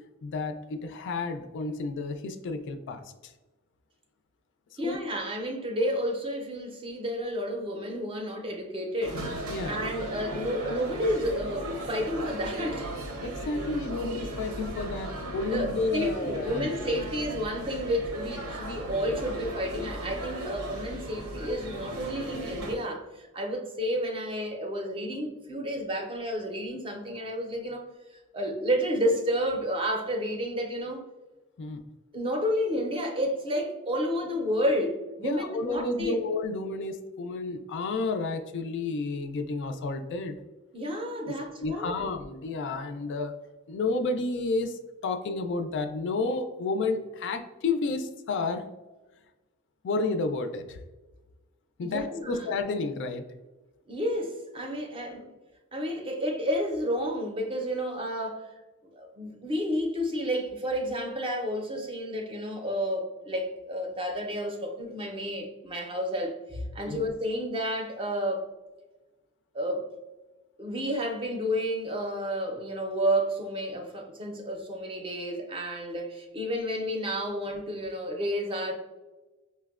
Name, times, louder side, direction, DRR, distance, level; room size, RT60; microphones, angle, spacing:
voice 1, 0.2-3.3 4.8-5.0 9.5-9.8 13.2-16.7 31.6-31.8 35.2-40.3 41.6-43.3 43.7-48.6 49.8-50.8 51.8-53.3 66.9-67.0, left 3 dB, 55° left, 7 dB, 0.3 m, -31 dB
voice 2, 4.8-9.2 9.6-12.9 15.5-27.9 28.3-31.0 32.1-36.2 40.7-42.0 51.8-52.5 53.9-55.3 55.7-58.5 59.0-68.5 69.5-69.9 70.6-78.7, equal, 25° right, 2 dB, 0.5 m, -31 dB
sound 1, 9.0-22.7, right 1 dB, 70° right, 0.7 m, -37 dB
5.2 x 2.1 x 2.3 m, 1.1 s
head